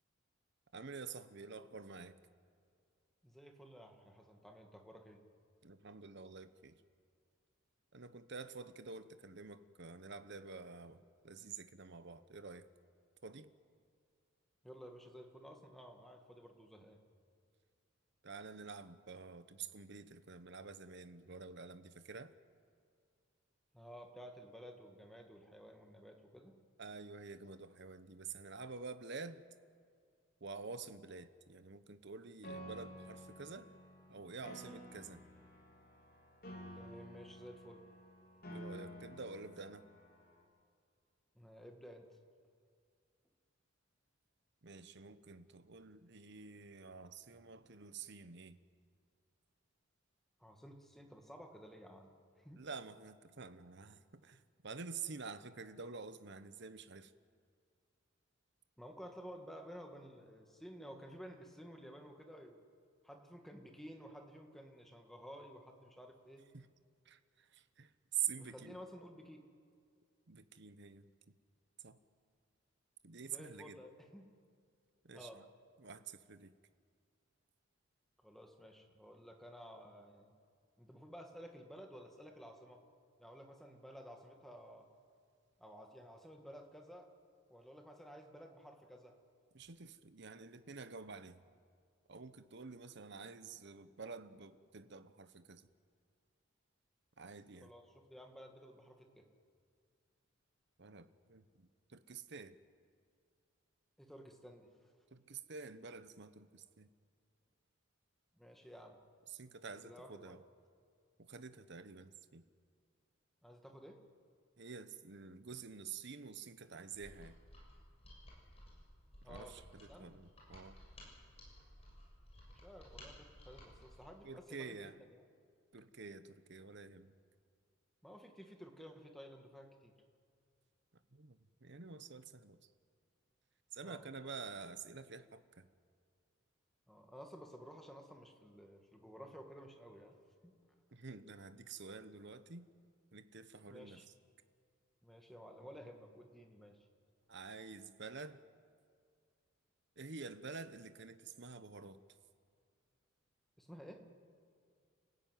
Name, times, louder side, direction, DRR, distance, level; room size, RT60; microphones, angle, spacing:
voice 1, 0.7-2.2 5.6-6.8 7.9-12.7 13.2-13.5 18.2-22.3 26.8-29.4 30.4-33.7 34.1-35.2 38.5-39.9 44.6-48.6 52.5-57.1 66.5-66.7 67.0-68.8 70.3-71.3 71.8-72.0 73.0-73.8 75.0-75.5 75.8-76.5 89.5-91.4 92.1-95.7 97.2-97.7 100.8-102.6 105.1-106.9 109.3-110.4 111.2-112.4 114.6-117.4 119.2-120.8 124.2-125.0 125.7-127.1 131.1-132.7 133.7-135.7 140.9-142.7 143.1-144.0 147.3-148.4 150.0-152.0, right 5 dB, 60° right, 12 dB, 1.0 m, -48 dB
voice 2, 3.2-5.2 14.6-17.0 23.7-26.6 36.8-37.8 41.4-42.1 50.4-52.7 58.8-62.6 63.0-66.4 68.4-69.4 73.2-74.3 75.1-75.4 78.2-80.3 80.8-82.8 83.2-84.9 85.6-87.1 87.5-89.2 97.6-99.3 104.0-104.7 108.4-109.0 109.8-110.4 113.4-114.0 119.2-120.1 122.5-125.2 128.0-129.9 133.8-134.1 136.9-140.2 140.4-140.6 143.7-144.1 145.0-146.8 153.6-154.0, equal, ahead, 3 dB, 2.0 m, -54 dB
Piano, 32.4-40.4, equal, 50° left, 4.2 m, -52 dB
Mechanisms, 116.9-124.1, left 1 dB, 30° left, 6.9 m, -57 dB
30.0 x 15.5 x 9.4 m, 2.2 s
head